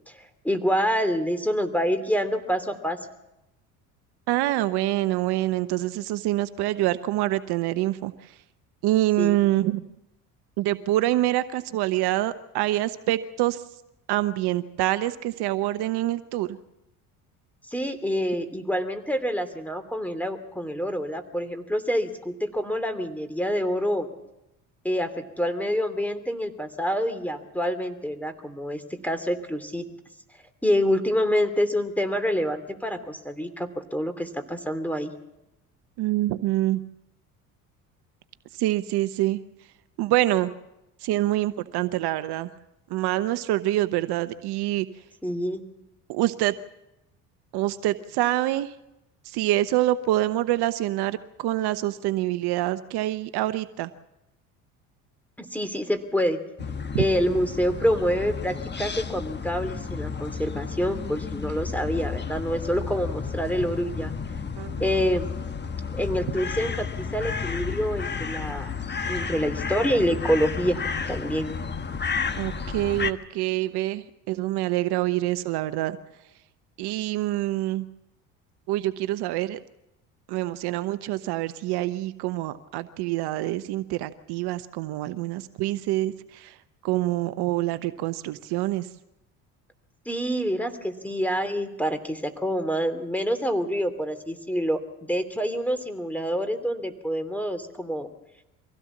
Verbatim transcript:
Igual, eso nos va a ir guiando paso a paso. Ah, bueno, bueno, entonces eso sí nos puede ayudar como a retener info. Y Sí. mm, de pura y mera casualidad, ¿hay aspectos ambientales que se aborden en el tour? Sí, eh, igualmente relacionado con el, au- con el oro, ¿verdad? Por ejemplo, se discute cómo la minería de oro eh, afectó al medio ambiente en el pasado y actualmente, ¿verdad? Como este caso de Cruzitas. Y eh, últimamente es un tema relevante para Costa Rica por todo lo que está pasando ahí. Ujú. Sí, sí, sí. Bueno, sí es muy importante, la verdad. Más nuestros ríos, ¿verdad? Y Sí. usted, usted sabe si eso lo podemos relacionar con la sostenibilidad que hay ahorita. Sí, sí se puede. El museo promueve prácticas ecoamigables en la conservación, por si no lo sabía, ¿verdad? No es solo como mostrar el oro y ya. Eh, en el tour se enfatiza el equilibrio entre la, entre la historia y la ecología también. Ok, ok, ve, eso me alegra oír eso, la verdad. Y, mm, uy, yo quiero saber, me emociona mucho saber si hay como actividades interactivas, como algunas quizzes, como, o las reconstrucciones. Sí, verás que sí hay para que sea como más, menos aburrido, por así decirlo. De hecho, hay unos simuladores donde podemos como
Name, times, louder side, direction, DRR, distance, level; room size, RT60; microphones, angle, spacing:
voice 1, 0.1-3.0 9.2-9.4 17.7-24.1 24.8-29.8 30.6-35.1 45.2-45.6 55.4-56.4 57.0-64.1 64.8-65.3 65.9-68.7 69.1-70.8 71.1-71.6 90.1-98.1, equal, 5° left, 9 dB, 2.8 m, -27 dB
voice 2, 4.3-8.4 8.8-9.8 10.6-13.6 14.1-16.6 36.0-36.8 38.5-39.4 40.0-40.5 41.0-42.5 42.9-44.9 46.1-46.6 47.5-48.7 49.2-53.9 56.9-57.0 64.6-65.0 72.3-76.0 76.8-77.9 78.7-79.6 80.3-86.6 86.8-88.9, right 15 dB, 60° right, 13 dB, 0.9 m, -26 dB
sound 1, 56.6-73.1, left 5 dB, 25° left, 1.4 m, -32 dB
24.0 x 16.5 x 7.3 m, 0.92 s
hypercardioid pair, 60°, 44 cm